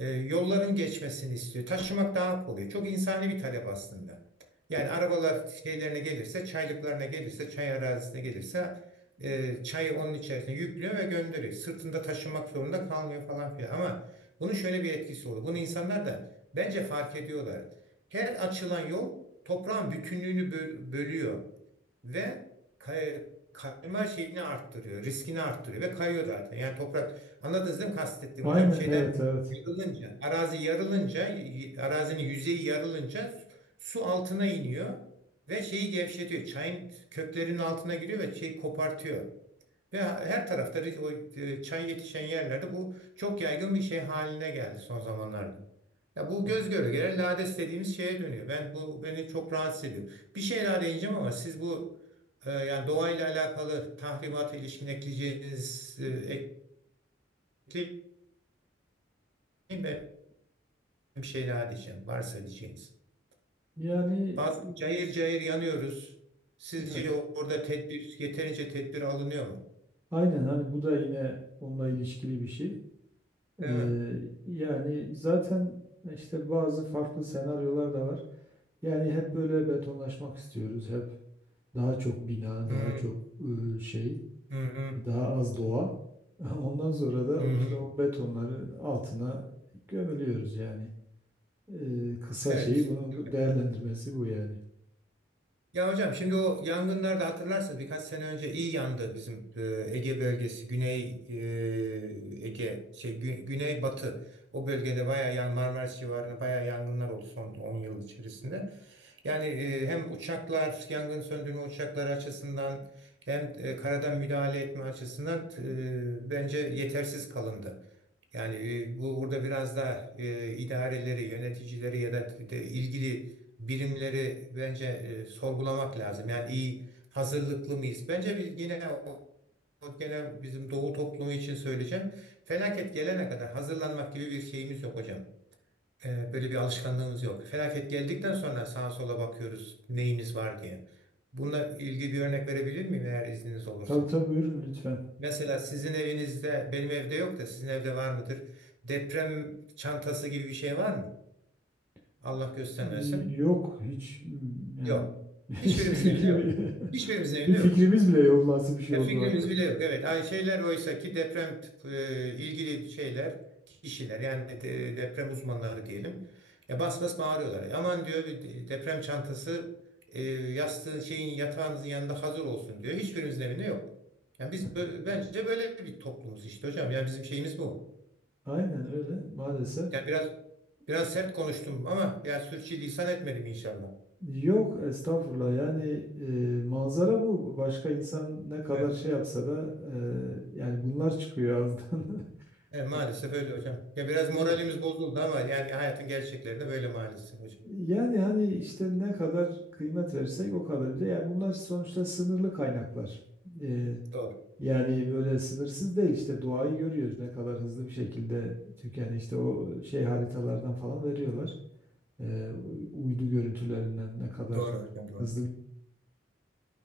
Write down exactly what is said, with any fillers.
e, yolların geçmesini istiyor. Taşımak daha kolay. Çok insani bir talep aslında. Yani arabalar şeylerine gelirse, çaylıklarına gelirse, çay arazisine gelirse e, çayı onun içerisine yüklüyor ve gönderiyor. Sırtında taşımak zorunda kalmıyor falan filan. Ama bunun şöyle bir etkisi oluyor. Bunu insanlar da bence fark ediyorlar. Her açılan yol toprağın bütünlüğünü bölüyor ve kayma şeyini arttırıyor, riskini arttırıyor ve kayıyor zaten. Yani toprak, anladınız değil mi kastettiğim? Aynen, şeyden evet, evet. Yarılınca, arazi yarılınca, arazinin yüzeyi yarılınca su altına iniyor ve şeyi gevşetiyor. Çayın köklerinin altına giriyor ve şeyi kopartıyor. Ve her tarafta o çay yetişen yerlerde bu çok yaygın bir şey haline geldi son zamanlarda. Ya bu göz göre göre lades dediğimiz şeye dönüyor. Ben bu beni çok rahatsız ediyor. Bir şey daha değineceğim ama siz bu e, yani doğayla alakalı tahribata ilişkin ekleyeceğiniz e, ekleyin ve bir şey daha diyeceğim. Varsa diyeceğiniz. Yani bazı cayır cayır yanıyoruz. Sizce evet. Orada tedbir, yeterince tedbir alınıyor mu? Aynen, hani bu da yine onunla ilişkili bir şey. Evet. Ee, yani zaten işte bazı farklı senaryolar da var. Yani hep böyle betonlaşmak istiyoruz. Hep daha çok bina, Hı. daha çok şey, Hı. daha az doğa. Ondan sonra da işte o betonları altına gömülüyoruz yani. Ee, kısa evet. şeyi bunun değerlendirmesi bu yani. Ya hocam şimdi o yangınlarda hatırlarsanız birkaç sene önce iyi yandı bizim Ege bölgesi, Güney Ege, şey Güney Batı o bölgede bayağı yan Marmaris civarında bayağı yangınlar oldu son on yıl içerisinde. Yani hem uçaklar, yangın söndürme uçakları açısından hem karadan müdahale etme açısından bence yetersiz kalındı. Yani bu burada biraz da idareleri, yöneticileri ya da ilgili birimleri bence e, sorgulamak lazım. Yani iyi hazırlıklı mıyız? Bence biz yine o, o gene bizim Doğu toplumu için söyleyeceğim. Felaket gelene kadar hazırlanmak gibi bir şeyimiz yok hocam. E, böyle bir alışkanlığımız yok. Felaket geldikten sonra sağa sola bakıyoruz neyimiz var diye. Bununla ilgili bir örnek verebilir miyim eğer izniniz olursa? Tabii tabii buyurun lütfen. Mesela sizin evinizde, benim evde yok da sizin evde var mıdır? Deprem çantası gibi bir şey var mı? Allah göstermesin. Yok hiç. Yani. Yok. Hiçbirimizin evinde yok. Hiçbirimizin evinde yok. Fikrimiz bile yok nasıl bir şey olduğunu. Fikrimiz bile yok. Evet. Aynı şeyler oysa ki deprem e, ilgili şeyler, kişiler yani de, deprem uzmanları diyelim. Ya bas bas bağırıyorlar. Aman diyor bir deprem çantası e, yastığın şeyin yatağınızın yanında hazır olsun diyor. Hiçbirimizin evinde yok. Yani biz böyle, bence böyle bir toplumuz işte hocam. Yani bizim şeyimiz bu. Aynen öyle maalesef. Yani biraz Biraz sert konuştum ama ya sürçülisan etmedim inşallah. Yok estağfurullah yani e, manzara bu. Başka insan ne kadar evet. şey yapsa da e, yani bunlar çıkıyor ağızdan. Evet, maalesef öyle hocam. Ya biraz moralimiz bozuldu ama yani hayatın gerçekleri de böyle maalesef hocam. Yani hani işte ne kadar kıymet verirsek o kadar da yani bunlar sonuçta sınırlı kaynaklar. E, Doğru. Yani böyle sınırsız değil işte doğayı görüyoruz ne kadar hızlı bir şekilde tüken işte o şey haritalardan falan veriyorlar. Ee, uydu görüntülerinden ne kadar doğru, doğru. hızlı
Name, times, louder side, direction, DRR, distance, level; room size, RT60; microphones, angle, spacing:
voice 1, 0.0-4.2 4.7-8.8 9.2-14.0 14.4-16.2 16.5-17.6 18.1-19.2 19.5-21.4 22.0-22.4 22.8-23.2 23.5-29.1 29.5-33.4 33.8-35.0 35.5-36.9 37.1-39.3 39.9-45.6 46.2-51.9 52.4-56.4 57.7-57.9 59.7-60.0 61.2-62.9 64.4-66.1 66.6-69.6 73.6-73.9 82.7-83.1 84.5-85.0 87.4-87.8 92.5-92.7 95.7-104.2 104.5-112.9 113.3-117.7 118.3-123.3 123.6-126.8 127.1-129.2 129.8-135.2 136.0-140.8 141.3-143.9 145.2-151.1 152.2-153.3 154.8-155.1 155.6-156.4 156.9-157.7 158.9-163.4 163.7-169.7 170.1-173.8 174.4-177.8 179.9-180.3 180.9-183.9 188.7-188.9 192.7-197.5 204.1-204.3 214.5-215.3, right 1 dB, 65° right, 5 dB, 1.1 m, -33 dB
voice 2, 28.4-29.4 63.8-64.8 66.9-67.0 70.1-72.7 73.6-75.8 76.0-78.2 78.8-81.0 81.7-83.1 83.4-84.2 85.0-85.9 86.4-89.4 89.9-90.9 91.7-94.6 143.9-145.0 152.8-155.1 155.5-156.9 157.5-159.3 178.5-179.9 184.2-192.2 194.3-194.5 197.6-203.2 203.4-204.0 204.6-211.5 212.2-214.7 215.2-215.5, equal, 15° right, -1 dB, 0.9 m, -30 dB
12.0 x 5.5 x 2.3 m, 0.73 s
head